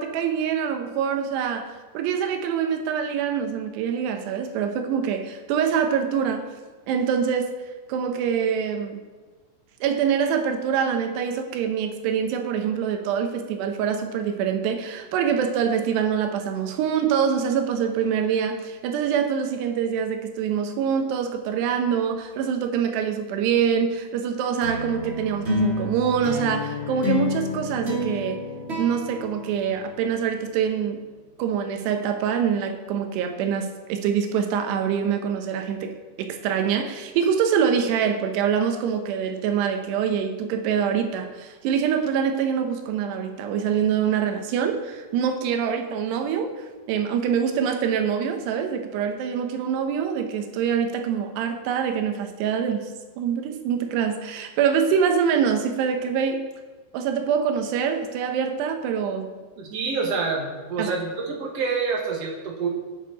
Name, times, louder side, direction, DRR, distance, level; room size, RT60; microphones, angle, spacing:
voice 1, 0.0-6.5 6.9-7.5 7.9-9.0 9.8-28.4 28.8-31.0 31.4-56.4 56.9-59.3 60.8-60.9, right 7 dB, 90° right, 6 dB, 3.1 m, -25 dB
sound 1, 24.6-30.2, left 3 dB, 30° right, 1.3 m, -29 dB
voice 2, 59.6-62.7, right 4 dB, 50° right, -1 dB, 2.3 m, -27 dB
18.0 x 6.5 x 4.1 m, 1.3 s
omnidirectional pair, 4.7 m